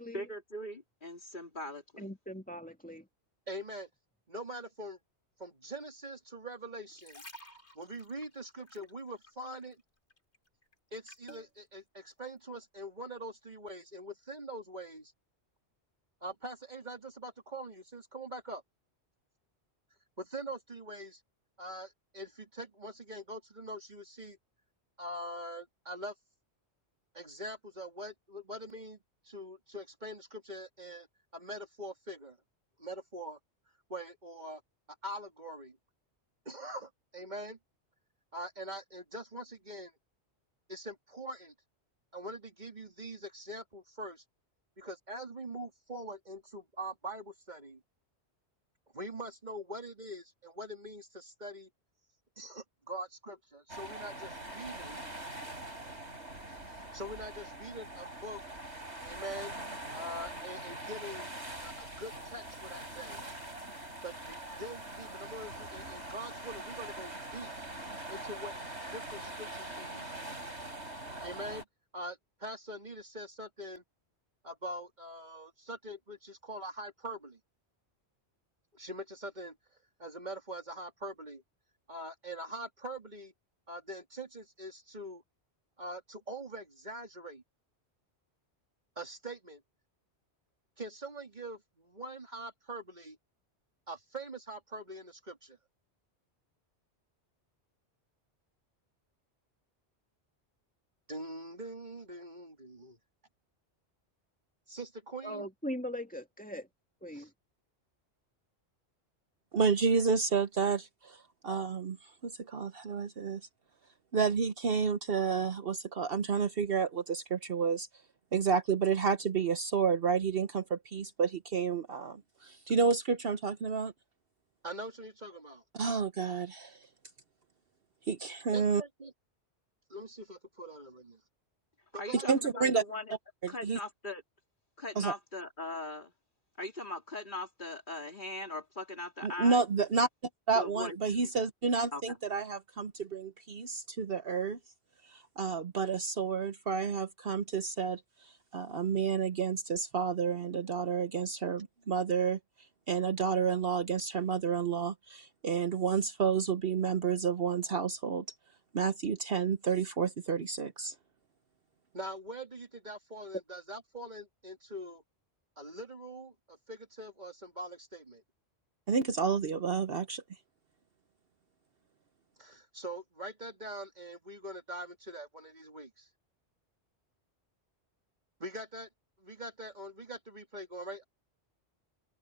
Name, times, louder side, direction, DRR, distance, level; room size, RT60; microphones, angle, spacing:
voice 1, 0.1-2.1 132.0-133.2 133.5-134.2 134.8-136.1 136.6-139.6 140.5-141.3 141.9-142.2, left 2 dB, 45° left, 3.3 m, -40 dB
voice 2, 2.0-3.1 105.2-106.7 107.0-107.3, equal, 5° left, 2.3 m, -40 dB
voice 3, 3.5-3.9 4.3-5.0 5.4-7.2 7.7-9.8 10.9-15.1 16.2-18.6 20.2-21.2 21.6-24.4 25.0-26.1 27.1-29.0 29.2-31.1 31.3-32.4 32.8-33.4 33.9-34.6 35.0-35.8 36.4-37.6 38.3-39.9 40.7-41.5 42.1-44.2 44.8-47.8 48.9-51.7 52.4-55.0 56.5-58.4 59.0-59.5 59.9-61.3 61.6-63.2 64.0-67.5 68.1-68.5 68.9-70.1 71.2-71.7 71.9-73.8 74.4-77.4 78.7-79.5 80.0-81.4 81.9-83.3 83.7-85.2 85.8-87.4 89.0-89.6 90.8-93.2 93.9-95.6 101.1-103.0 104.7-105.5 107.1-107.3 124.6-125.6 128.5-129.1 129.9-131.2 131.9-132.7 161.9-165.0 165.6-168.2 172.4-176.1 178.4-178.9 179.2-181.0, right 1 dB, 40° right, 3.0 m, -43 dB
sound 1, 6.7-9.8 10.1-11.5 12.1-12.3, equal, 75° left, 5.7 m, -53 dB
sound 2, 53.7-71.6, right 1 dB, 80° right, 6.8 m, -43 dB
voice 4, 109.5-112.0 112.2-113.4 114.1-117.9 118.3-123.9 125.7-126.8 128.1-128.8 132.1-132.8 133.6-133.8 135.0-135.1 139.2-140.1 140.5-144.6 145.1-148.0 148.5-152.4 152.9-158.2 158.7-160.9 168.9-170.2, right 5 dB, 60° right, 1.1 m, -30 dB
open air
omnidirectional pair, 1.1 m